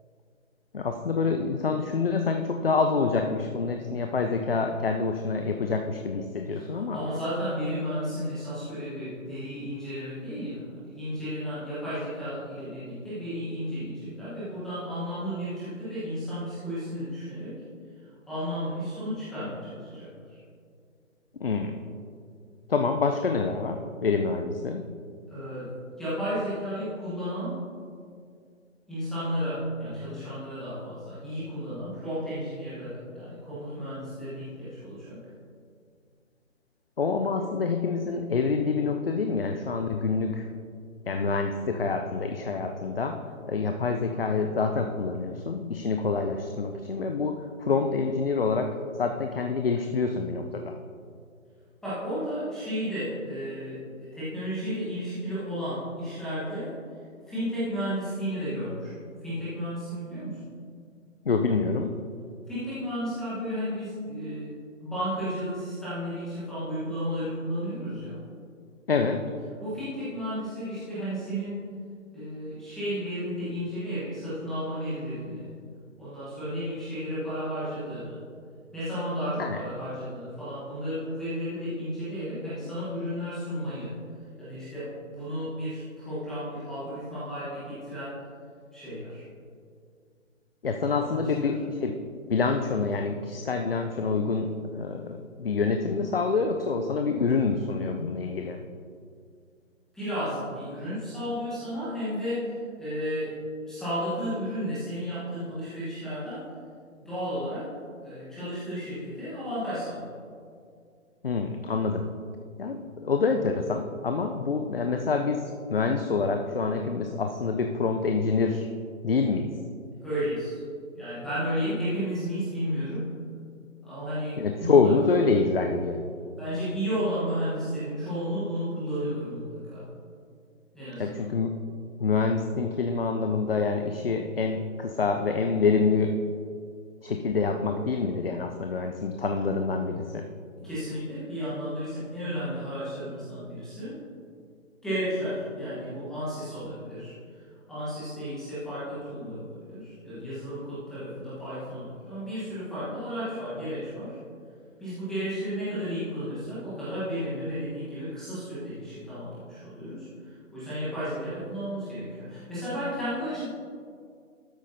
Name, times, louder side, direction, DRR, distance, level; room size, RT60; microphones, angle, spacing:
voice 1, 0.7-7.0 21.4-21.7 22.7-24.8 37.0-40.4 41.1-43.2 43.4-48.7 49.0-50.8 61.3-61.9 68.9-69.2 79.4-79.6 90.6-92.0 92.3-98.6 111.2-112.1 112.6-118.7 119.0-119.5 124.4-126.0 131.0-131.5 132.0-136.1 137.0-140.3, left 4 dB, 45° left, 5 dB, 0.5 m, -26 dB
voice 2, 6.5-17.6 18.3-20.4 25.3-27.6 28.9-35.2 51.8-56.7 57.3-58.9 59.2-60.4 62.5-64.5 64.8-68.2 69.6-71.7 72.1-75.5 76.0-78.2 78.7-83.9 84.4-88.2 88.7-89.2 90.8-91.5 99.9-103.4 103.6-106.5 107.0-107.7 108.0-110.1 120.0-120.6 120.9-123.1 123.8-125.2 126.4-129.9 130.7-131.3 140.6-144.0 144.8-147.4 147.7-154.2 154.8-163.4, equal, ahead, -13 dB, 1.1 m, -33 dB
13.0 x 8.3 x 2.7 m, 2.2 s
figure-of-eight pair, 155°, 41 cm